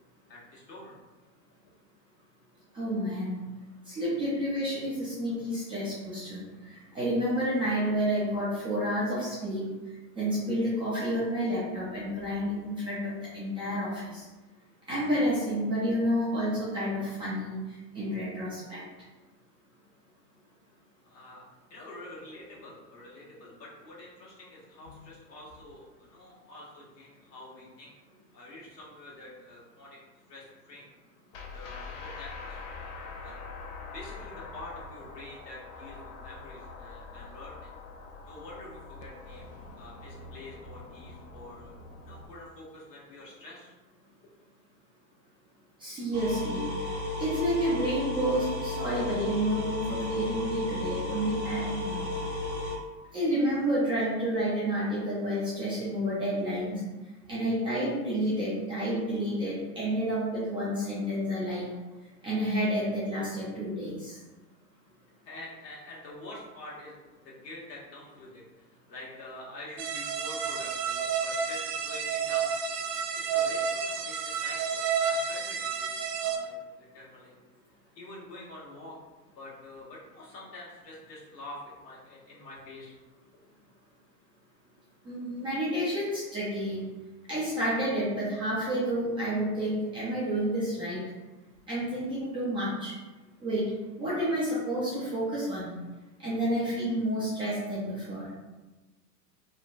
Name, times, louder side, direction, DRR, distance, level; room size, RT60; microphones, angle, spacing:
voice 1, 0.3-1.0 21.0-21.4 21.7-27.9 28.3-30.0 30.3-30.9 31.5-32.9 33.2-33.4 33.9-37.7 38.2-41.7 42.0-43.7 65.2-72.5 72.9-77.4 77.9-79.0 79.4-83.0, left 2 dB, 80° left, -5 dB, 1.3 m, -47 dB
voice 2, 2.7-3.4 3.9-9.7 10.1-14.3 14.9-18.8 45.8-46.7 47.2-52.1 53.1-56.8 57.3-61.6 62.2-64.2 85.0-86.8 87.3-91.0 91.7-92.9 93.4-93.6 94.0-95.7 96.2-98.3, equal, 10° right, -10 dB, 0.4 m, -30 dB
sound 1, 31.3-42.3, left 4 dB, 50° left, 0.5 m, -44 dB
sound 2, 46.1-52.8, left 2 dB, 35° right, 1.0 m, -33 dB
sound 3, 69.8-76.4, right 6 dB, 70° right, 0.6 m, -30 dB
3.0 x 2.2 x 2.5 m, 1.2 s
hypercardioid pair, 115°, 49 cm